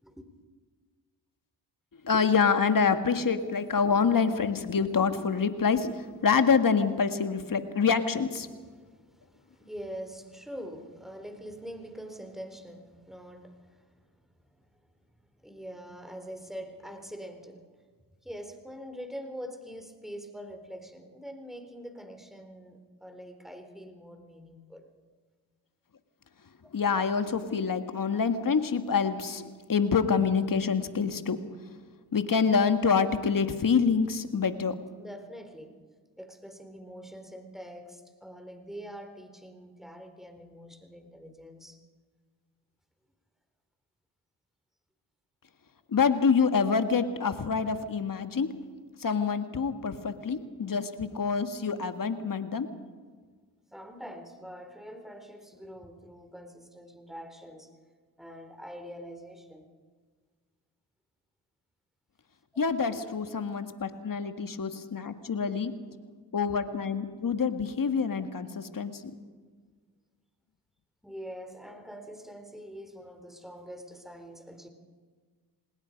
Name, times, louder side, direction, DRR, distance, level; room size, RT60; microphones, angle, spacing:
voice 1, 2.0-5.9 6.2-8.5 26.7-29.4 29.7-31.4 32.1-34.8 45.9-48.5 49.0-52.7 62.6-65.7 66.3-68.9, left 5 dB, 45° left, 8 dB, 2.0 m, -26 dB
voice 2, 8.5-14.0 15.4-17.7 18.2-24.9 35.0-35.8 36.2-41.8 53.7-57.7 58.2-59.7 71.0-74.7, equal, ahead, 6 dB, 4.0 m, -44 dB
27.0 x 20.0 x 5.4 m, 1.5 s
supercardioid pair, 50°, 46 cm